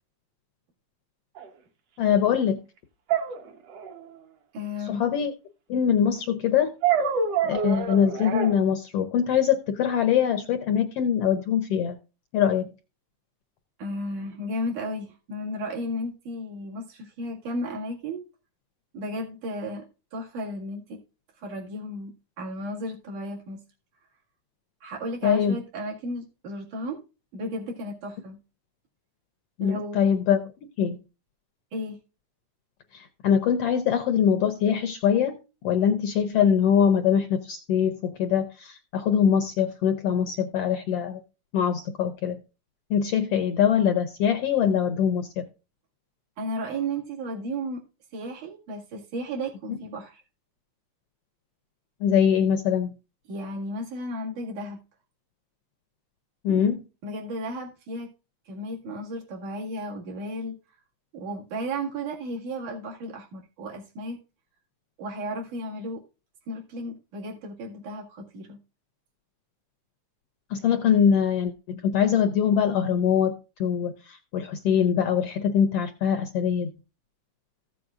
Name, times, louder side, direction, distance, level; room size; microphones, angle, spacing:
sound 1, 1.4-1.5 3.1-4.0 6.8-8.5, right 7 dB, 60° right, 1.9 m, -26 dB
voice 1, 2.0-2.6 4.9-5.3 5.7-6.7 7.4-12.0 12.3-12.7 25.2-25.6 29.6-31.0 32.9-35.4 35.6-41.2 41.5-42.4 42.9-45.4 52.0-52.9 56.4-56.8 70.5-73.3 73.6-76.7, left 8 dB, 75° left, 1.4 m, -23 dB
voice 2, 4.5-5.0 13.8-18.2 18.9-19.9 20.1-21.0 21.4-23.6 24.8-27.0 27.3-28.4 29.6-30.1 31.7-32.0 46.4-47.8 48.1-50.2 53.3-54.8 56.5-56.7 57.0-58.1 58.5-60.6 61.1-64.2 65.0-66.0 66.5-68.6, equal, 80° right, 3.5 m, -34 dB
15.0 x 7.7 x 2.5 m
omnidirectional pair, 3.5 m